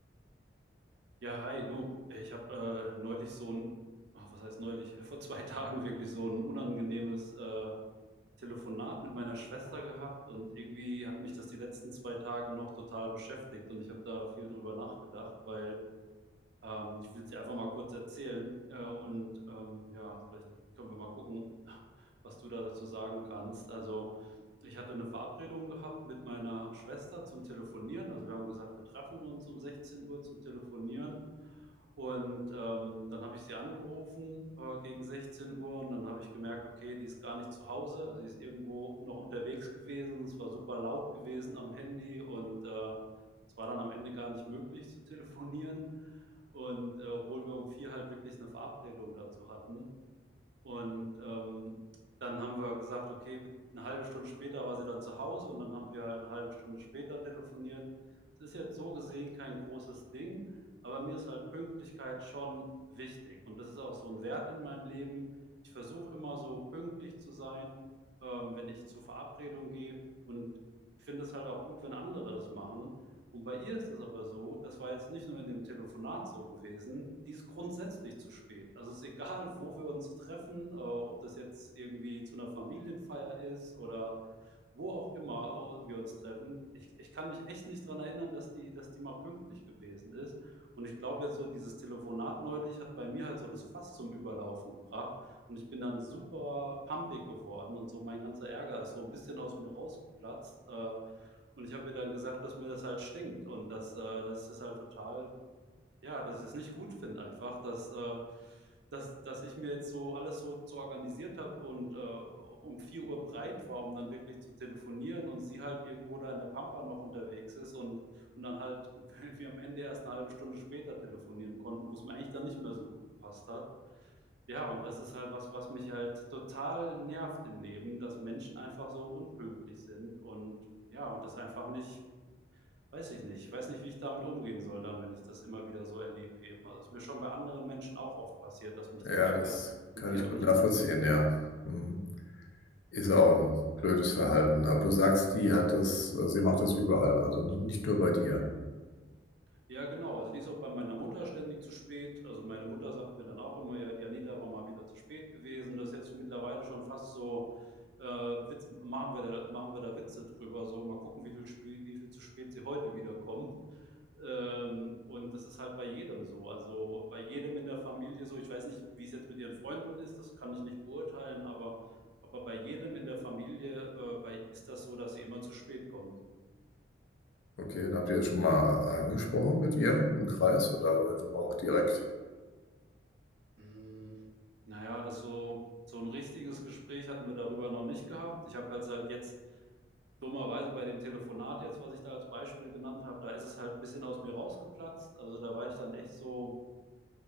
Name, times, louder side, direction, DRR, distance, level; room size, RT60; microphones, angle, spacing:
voice 1, 1.2-3.7 4.1-7.7 8.4-15.8 16.6-20.4 20.8-24.3 24.6-30.2 30.5-31.2 31.4-31.7 32.0-42.9 43.6-46.1 46.5-49.8 50.6-51.8 52.2-53.5 53.7-57.8 58.4-60.4 60.8-65.2 65.7-67.7 68.2-68.8 69.0-69.9 70.3-70.5 71.0-72.9 73.3-84.1 84.7-105.3 106.0-108.6 108.9-114.3 114.6-122.8 123.2-123.6 124.0-124.1 124.5-130.6 130.9-132.0 132.9-139.5 139.9-140.7 141.0-141.1 149.7-154.8 155.1-157.7 158.0-163.8 164.1-171.7 172.2-176.1 183.6-184.2 184.7-185.6 185.9-189.3 190.2-196.5, right 1 dB, 65° right, 1 dB, 0.4 m, -42 dB
voice 2, 139.0-139.7 140.0-141.3 141.7-142.0 142.9-143.6 143.8-148.4 177.6-182.0, left 2 dB, 80° left, 2 dB, 0.4 m, -28 dB
2.8 x 2.4 x 2.3 m, 1.3 s
head